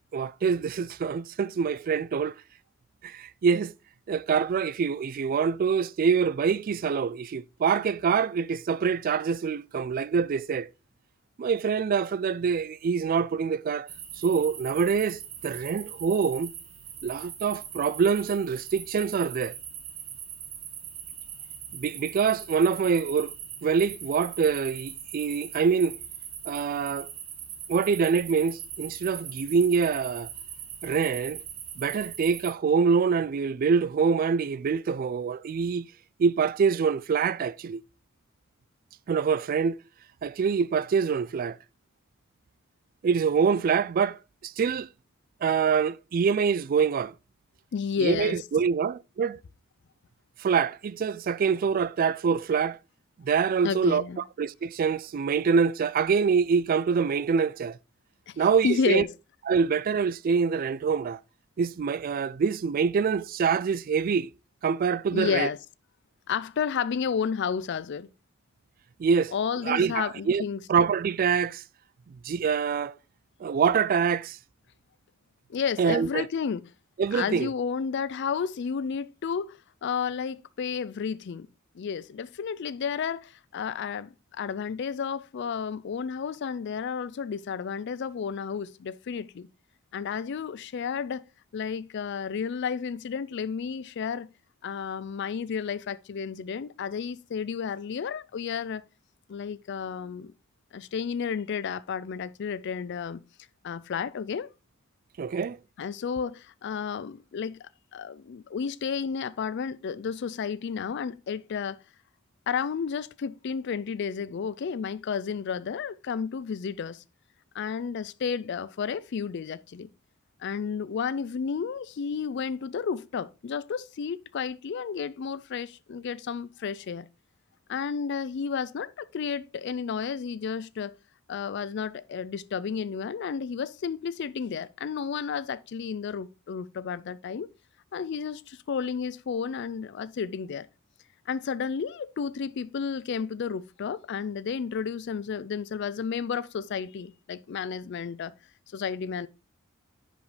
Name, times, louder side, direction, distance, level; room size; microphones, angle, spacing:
voice 1, 0.1-2.4 3.0-3.7 4.1-10.7 11.4-13.9 14.2-16.5 17.0-19.5 21.7-23.3 23.6-26.0 26.5-27.1 27.7-30.3 30.8-31.4 31.8-35.9 36.2-37.8 39.1-39.8 40.2-41.6 43.0-44.9 45.4-47.1 48.0-49.4 50.4-52.8 53.2-57.8 58.4-59.0 59.5-61.2 61.6-64.3 64.6-65.5 69.0-69.3 69.7-70.4 70.7-71.6 72.2-72.9 73.4-74.4 75.8-76.3 77.0-77.5 105.2-105.6, right 6 dB, 45° right, 0.3 m, -25 dB
sound 1, 13.9-32.5, right 9 dB, 90° right, 1.5 m, -41 dB
voice 2, 47.7-48.4 53.6-54.2 58.3-59.1 65.1-65.6 66.3-68.1 69.3-70.6 75.5-76.7 77.1-81.5 81.7-89.5 89.9-91.2 91.5-94.3 94.6-98.9 99.3-100.3 100.7-103.2 103.6-104.5 105.8-111.8 112.5-117.0 117.5-119.9 120.4-127.1 127.7-131.0 131.3-137.5 137.9-140.7 141.3-148.3 148.7-149.3, left 6 dB, 55° left, 0.4 m, -32 dB
10.5 x 5.0 x 3.2 m
head